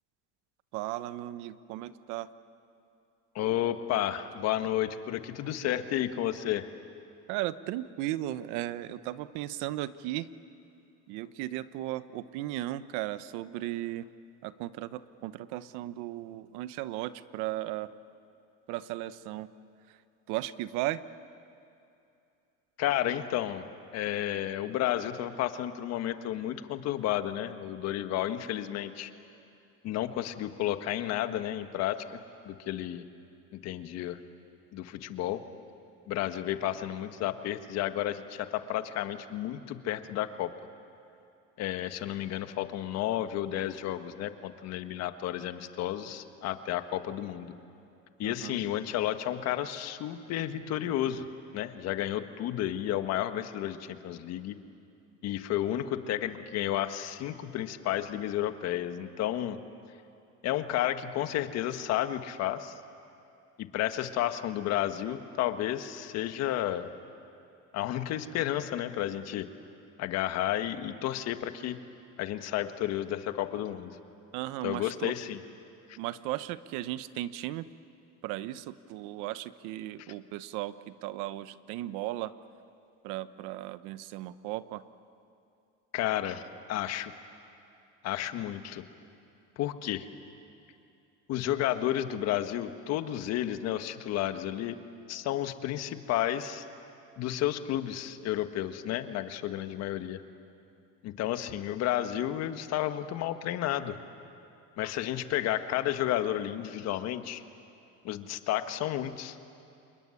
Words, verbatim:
Fala, meu amigo, como é que tá? Opa, boa noite. Por aqui tudo certo e aí com você? Cara, tranquilo. É, eu tava pensando aqui e eu queria a tua opinião, cara, sobre a contrata- contratação do Ancelotti para para a seleção. Tu acha que vai? Cara, então, é, o Brasil estava passando por um momento muito conturbado, né? O Dorival, infelizmente, não conseguiu colocar em nada, né, em prática do que ele entendia do futebol. O Brasil veio passando muitos apertos e agora a gente já está praticamente muito perto da Copa. É, se eu não me engano, faltam nove ou dez jogos, né, contando eliminatórios e amistosos até a Copa do Mundo. E Aham. assim, o Ancelotti é um cara super vitorioso, né? Já ganhou tudo aí, é o maior vencedor de Champions League e foi o único técnico que ganhou as cinco principais ligas europeias. Então, é um cara que com certeza sabe o que faz. E para essa situação do Brasil, talvez seja a única esperança, né, para a gente agarrar e, e torcer para que a gente saia vitorioso dessa Copa do Mundo. Aham, Então, eu mas gostei tu, sim. mas tu acha que a gente tem time para isso? Tu acha que o pessoal que tá lá hoje tem bola para para vencer uma Copa? Cara, acho, acho muito. Por quê? Os jogadores do Brasil, todos eles, né, os titulares ali, são os principais dos seus clubes europeus, né, na sua grande maioria. Então, assim, o Brasil ele estava muito mal treinado. Mas se a gente pegar cada jogador ali individualmente, os destaques são muitos.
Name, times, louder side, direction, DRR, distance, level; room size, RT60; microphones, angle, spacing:
voice 1, 0.7-2.3 7.3-10.3 11.1-14.1 14.4-17.9 18.7-19.5 19.9-20.0 20.3-21.0 48.2-48.6 74.3-75.1 76.0-77.7 78.2-82.3 83.0-84.8, right 15 dB, 75° right, 14 dB, 1.0 m, -36 dB
voice 2, 3.3-6.7 22.8-23.6 23.9-29.1 29.8-33.0 33.6-34.2 34.7-35.4 36.1-40.5 41.6-47.5 48.2-51.3 51.5-54.6 55.2-59.6 60.4-62.7 63.6-66.9 67.7-69.5 70.0-71.8 72.2-74.0 74.6-75.4 75.9-76.0 85.9-86.4 86.7-87.1 88.0-88.8 89.6-90.1 91.3-94.8 95.1-96.6 97.2-100.2 101.0-103.9 104.8-107.4 108.0-109.5, left 12 dB, 60° left, 9 dB, 1.6 m, -32 dB
27.5 x 22.0 x 9.9 m, 2.6 s
cardioid pair, 120°, 30 cm